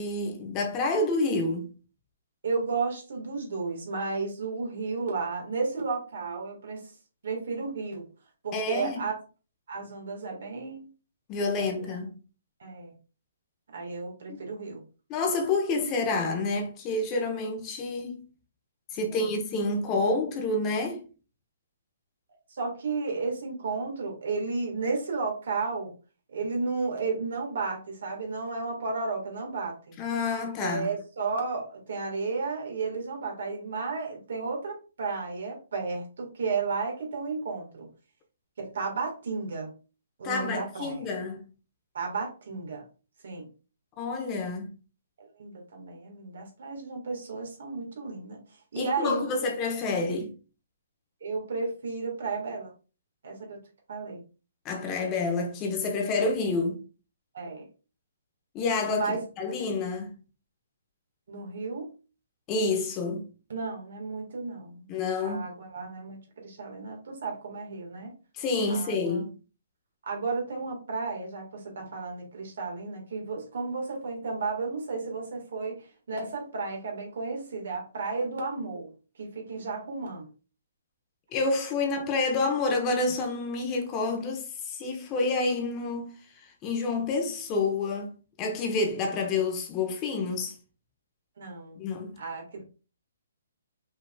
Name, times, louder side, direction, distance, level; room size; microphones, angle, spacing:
voice 1, 0.0-1.7 8.5-9.0 11.3-12.2 14.3-14.4 15.1-18.2 18.9-21.0 30.0-30.9 40.2-41.5 44.0-44.7 48.8-50.3 54.6-56.8 58.5-60.1 62.5-63.3 64.9-65.5 68.3-69.3 81.3-88.1 88.4-90.6 91.7-92.1, left 3 dB, 25° left, 1.2 m, -28 dB
voice 2, 2.4-6.9 7.2-8.1 8.4-9.2 9.7-10.9 11.6-12.0 12.6-13.0 13.7-14.8 19.1-19.4 22.5-25.9 26.3-30.0 30.6-37.9 38.6-39.7 40.2-41.1 41.9-42.8 43.2-43.5 45.2-48.4 48.7-49.4 51.2-52.7 53.2-53.6 53.9-54.2 57.3-57.7 59.0-59.2 61.3-61.9 63.5-64.9 65.2-68.1 68.7-69.3 70.0-78.9 79.2-80.3 91.4-91.8 92.2-92.6, right 4 dB, 65° right, 1.9 m, -33 dB
5.5 x 4.0 x 2.4 m
hypercardioid pair, 135°, 0 cm